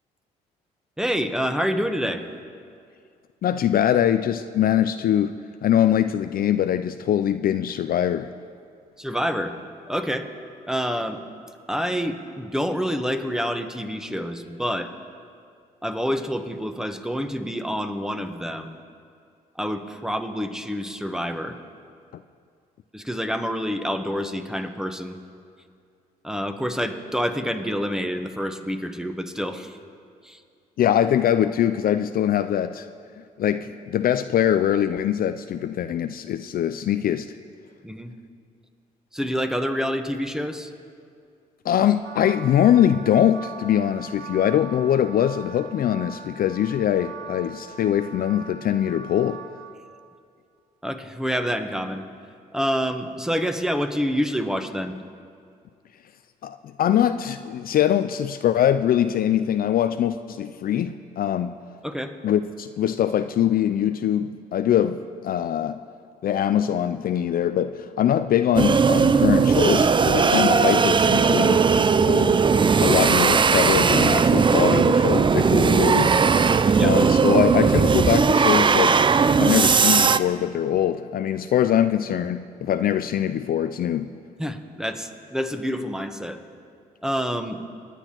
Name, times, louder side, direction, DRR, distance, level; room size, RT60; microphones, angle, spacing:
voice 1, 1.0-2.3 9.0-9.6 9.9-10.3 10.7-11.2 11.7-14.9 15.8-18.8 19.6-21.6 22.9-25.2 26.2-29.8 30.2-30.4 37.8-38.1 39.1-40.7 50.8-52.0 52.5-55.0 61.8-62.1 76.8-76.9 84.4-86.4 87.0-87.6, equal, 5° right, 7 dB, 1.1 m, -27 dB
voice 2, 3.4-5.3 5.6-8.3 22.1-22.2 30.8-32.9 33.4-37.3 41.6-49.4 56.4-61.5 62.2-65.8 66.2-72.4 72.8-76.1 76.8-79.0 79.4-84.1, left 10 dB, 55° left, 10 dB, 0.4 m, -22 dB
Wind instrument woodwind instrument, 42.0-49.6, right 6 dB, 80° right, 1.2 m, -41 dB
sound 1, 68.6-80.2, right 5 dB, 25° right, 0.4 m, -18 dB
23.0 x 9.6 x 3.0 m, 2.3 s
hypercardioid pair, 50°, 18 cm